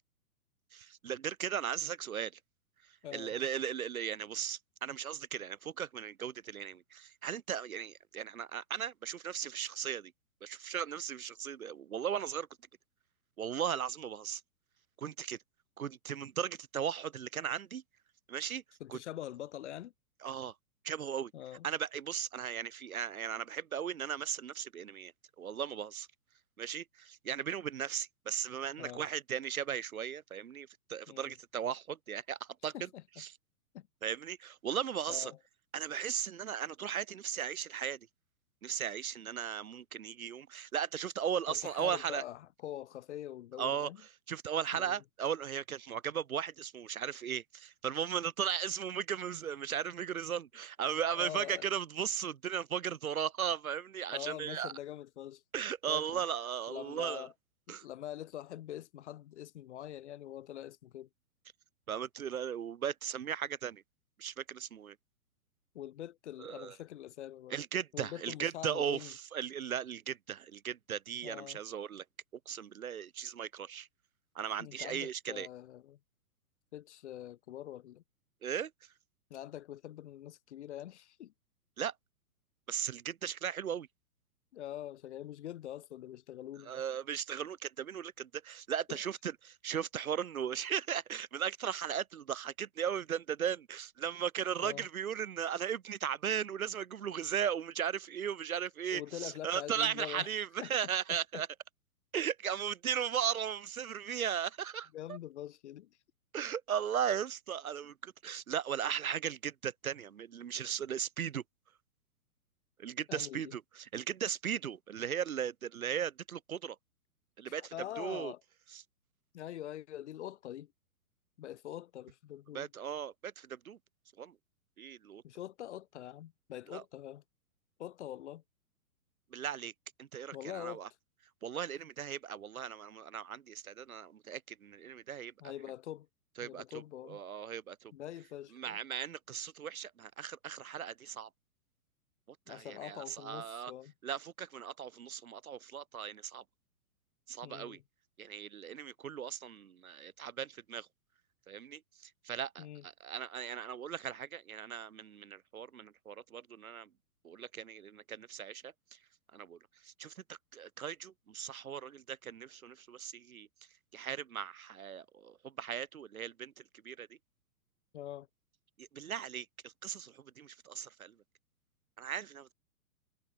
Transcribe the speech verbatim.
لا، غير كده انا عايز اسالك سؤال. ال اه. ال ال ال ال يعني بص، انا مش قصدي كده، يعني فوقك من جوده الانمي. هل انت يعني يعني انا انا بشوف نفسي في الشخصيه دي، بشوف شغ- نفسي في الشخصيه دي والله، وانا صغير كنت كده. والله العظيم ما بهزر، كنت كده. كنت من درجه التوحد اللي كان عندي، ماشي. كنت كنت شبه البطل يعني. اه شبهه قوي. اه. انا بقى بص، انا يعني في يعني انا بحب قوي ان انا امثل نفسي بانميات، والله ما بهزر. ماشي. يعني بيني وبين نفسي، بس بما انك اه. واحد يعني شبهي شويه، فاهمني، في, الت... في درجه مم. التوحد يعني اعتقد. فاهمني، والله ما بهزر. اه. انا بحس ان انا انا طول حياتي نفسي اعيش الحياه دي. نفسي اعيش ان انا ممكن يجي يوم. لا، انت شفت اول اصلا اول تتحارب حلقه؟ بقى قوة خفية والجو ده اه، يعني. شفت اول حلقه؟ اه. اول هي كانت معجبه بواحد اسمه مش عارف ايه. فالمهم ان طلع اسمه ميجا مز... مش عارف ميجا ريزون. اما أما فجاه اه. كده بتبص والدنيا انفجرت وراها فاهمني، عشان اه المشهد هي. ده جامد فشخ. الله، فاكره. لا الله لا. لما لما قالت له احب اسم حد، اسم معين يعني، وهو طلع اسمه كده. فقامت وبقت تسميه حاجه تانية، مش فاكر اسمه ايه. والبت ال... انا مش فاكر الاسامي بقى. الجدة والبت ام الجدة شعر بينك. اوف ال- لا، الجدة الجدة دي انا مش اه. عايز اقول لك، اقسم بالله شيز ماي كراش. انا ما انت عنديش اي عندك اشكالية. آه، بيتش آه، كبار ولا إيه؟ ايه؟ عندك بتحب الناس الكبيرة يعني. لا، بس الجدة شكلها حلو قوي. اه، شغال مش جد اصلا، ده بيشتغلوني يعني. آه بيشتغلون كدابين ولا كداب. لا، انت شفت ال- شفت حوار انه من اكتر الحلقات اللي ضحكتني قوي في دنددان، لما كان الراجل اه. بيقول ان انا ابني تعبان ولازم اجيب له غذاء ومش عارف ايه ومش عارف ايه. وطلع في الاخر آه، عايز طلع يجيب في لبن. الحليب. قاموا مديله بقرة ومسافر بيها. جامد فشخ دي. الله يا اسطى، انا من كتر. لا، ولا احلى حاجه الجده التانية، م- مش الس- السبيدو. الجده يعني دي. سبيدو. الجده سبيدو اللي هي اللي, اللي هي ادت له القدره، اللي بقت في دبدوب. اه. ايوه ايوه، دي القطة دي. بقت في قطة مش في دبدوب. بقت اه بقت في دبدوب صغنن. ايه مش القطه؟ قطة، قطة يا عم، بقت لا، قطة. قطة والله. بالله عليك انت ايه رايك؟ يعني والله انا بقى، قطة. والله الانمي ده هيبقى، والله انا انا أنا عندي استعداد، انا متاكد ان الانمي ده هيبقى هيبقى توب. هيبقى هيبقى توب. توب اهو. اه هيبقى توب. باين فشخ. مع مع ان قصته وحشه، مع اخر اخر حلقه دي صعب. وات عشان يعني قطعوا أص... في النص آه... اه. لا، فكك من قطعوا في النص، هم قطعوا في لقطة يعني صعبة. صعبة قوي. مم. يعني الانمي كله اصلا تعبان في دماغه، فاهمني. فلا، مم. انا يعني انا بقول لك على حاجة، يعني انا من من الحوار من الحوارات برضو ان انا بقول لك يعني ان كان نفسي اعيشها. انا بقول لك، شفت انت ك- كايجو؟ مش صح، هو الراجل ده كان نفسه نفسه بس يجي يحارب مع ح... حب حياته اللي هي البنت الكبيرة دي. اه. بالله عليك، القصص الحب دي مش بتأثر في قلبك؟ انا عارف انها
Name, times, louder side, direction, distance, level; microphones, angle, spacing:
voice 1, 0.7-2.3 3.1-10.1 10.4-12.5 13.4-14.4 15.0-15.4 15.8-17.8 18.3-18.6 18.9-19.0 20.2-20.5 20.8-21.3 21.6-25.1 25.4-26.1 26.6-32.9 33.2-33.3 34.0-35.3 35.7-38.0 38.6-42.2 43.6-43.9 44.3-54.7 55.5-57.3 57.7-57.8 61.9-63.8 64.2-65.0 66.4-66.7 67.5-72.0 72.5-73.9 74.3-75.5 78.4-78.7 81.8-81.9 82.7-83.9 86.7-101.5 102.1-105.2 106.3-111.4 112.8-116.8 117.4-118.3 118.7-118.8 122.5-123.8 124.2-124.4 124.8-125.2 126.7-126.8 129.3-129.7 130.0-130.9 131.4-135.3 136.4-136.6 137.0-137.9 138.5-141.3 142.5-143.7 144.0-146.4 147.3-147.8 148.2-150.9 151.5-151.8 152.2-156.9 157.2-158.7 159.3-163.5 163.9-166.5 166.8-167.1 168.8-171.1 172.0-172.5, right 8 dB, 70° right, 0.9 m, -37 dB
voice 2, 3.0-3.3 18.8-19.9 21.3-21.7 28.8-29.1 31.1-31.3 32.6-33.0 33.7-33.9 35.1-35.4 41.5-44.0 44.7-45.0 51.1-51.7 54.1-55.4 55.9-56.2 56.7-57.3 57.7-61.1 65.7-67.6 67.9-69.1 71.2-71.6 74.6-76.0 76.7-78.0 79.3-81.3 84.5-86.8 88.9-89.0 94.6-94.9 98.9-100.3 100.6-100.7 101.1-101.4 104.9-106.0 113.1-113.5 117.5-118.4 119.3-120.7 121.4-122.7 125.2-127.2 127.8-128.4 130.3-130.8 135.4-136.1 136.4-137.2 137.9-138.8 142.5-143.9 147.4-147.8 152.6-152.9 167.9-168.3, left 12 dB, 50° left, 2.3 m, -44 dB
figure-of-eight pair, 120°, 45 cm